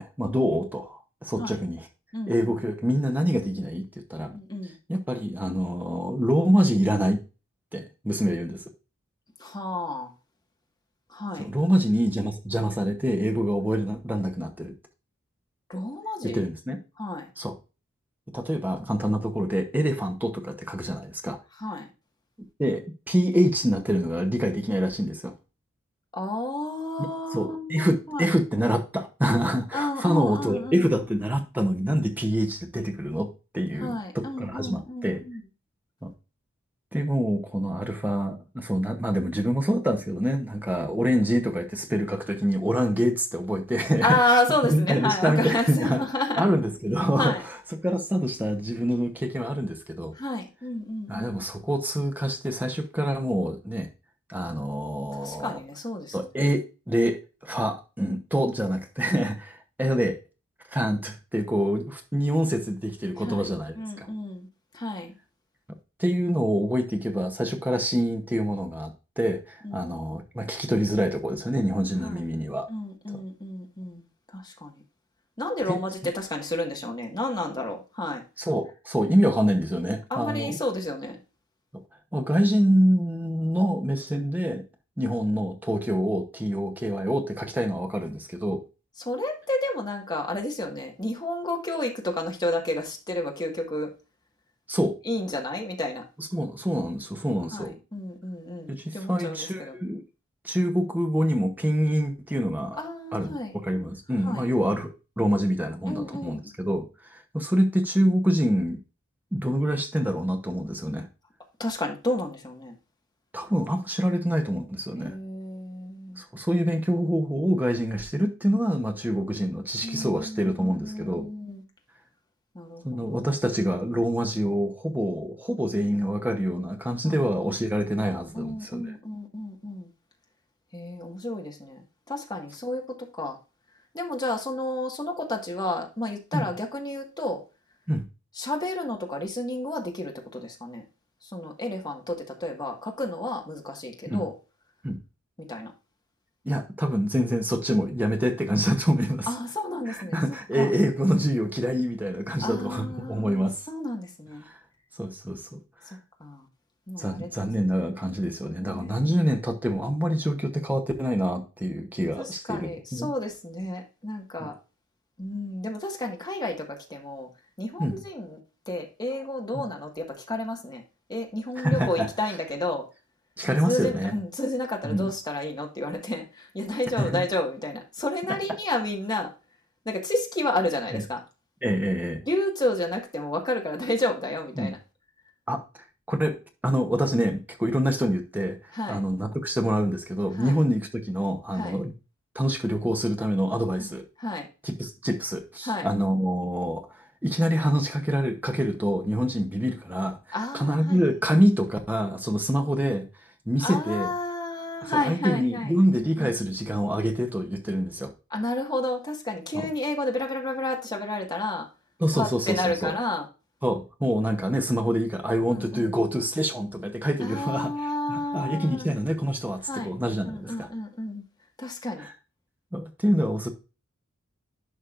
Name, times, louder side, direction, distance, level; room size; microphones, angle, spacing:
voice 1, 0.0-1.9 2.3-4.3 4.9-7.2 7.7-8.6 11.4-14.7 16.2-16.8 17.4-17.5 18.3-21.4 22.6-25.3 27.3-33.3 33.5-35.2 36.0-36.1 36.9-44.1 44.7-46.0 46.4-47.3 47.8-50.1 51.1-53.9 54.3-55.6 56.1-60.2 60.7-64.1 66.0-72.7 73.1-73.2 75.7-75.8 78.4-80.6 82.1-84.6 85.0-88.6 94.7-95.0 96.2-97.7 98.7-100.0 100.4-102.8 103.1-103.3 103.6-108.8 109.3-111.1 113.3-115.2 116.2-121.3 122.8-128.9 136.3-136.5 137.9-138.0 144.1-144.2 144.8-145.0 146.4-149.3 149.9-153.6 154.5-154.6 154.9-155.6 155.9-156.0 157.0-163.1 164.4-164.5 167.8-168.0 169.5-169.6 171.6-172.1 173.4-174.1 174.8-175.1 177.0-177.2 180.9-181.0 181.6-182.2 184.6-184.7 185.5-185.6 186.1-191.9 192.3-194.0 194.6-200.2 200.5-203.1 203.5-204.1 204.8-208.1 209.6-209.7 212.0-212.9 213.6-220.7 222.0-222.1 222.7-223.5, equal, 10° right, 0.9 m, -26 dB
voice 2, 2.1-2.6 4.2-4.7 9.4-10.1 11.1-11.5 15.7-16.4 17.0-17.3 21.6-21.9 26.1-28.3 29.7-30.9 33.8-35.4 44.0-46.4 47.2-47.4 50.1-51.3 55.2-56.3 63.1-64.5 64.7-65.2 69.6-70.2 72.0-72.3 72.7-74.0 74.3-74.8 75.4-78.2 80.1-81.2 89.0-93.9 95.0-96.0 97.5-99.7 102.8-103.5 104.2-104.5 105.8-106.4 111.6-112.8 114.9-116.2 119.8-121.6 122.5-123.3 127.0-127.3 128.3-129.9 130.7-132.8 133.2-133.4 133.9-137.4 138.3-140.8 141.2-144.3 145.5-145.7 149.3-150.7 152.4-154.4 156.2-156.5 156.9-157.3 157.6-157.7 158.6-159.2 162.2-164.5 165.2-167.3 167.6-168.4 168.7-170.8 171.1-172.9 173.7-179.3 179.8-181.2 182.2-184.8 188.7-189.0 190.3-190.6 191.6-191.8 193.8-193.9 194.2-194.5 195.6-195.9 200.3-201.1 203.6-206.4 208.3-211.7 212.1-213.3 215.5-215.9 217.2-219.0 219.6-219.9 220.2-221.2 221.6-222.1, left 1 dB, 20° left, 1.6 m, -31 dB
11.5 x 5.4 x 2.5 m
head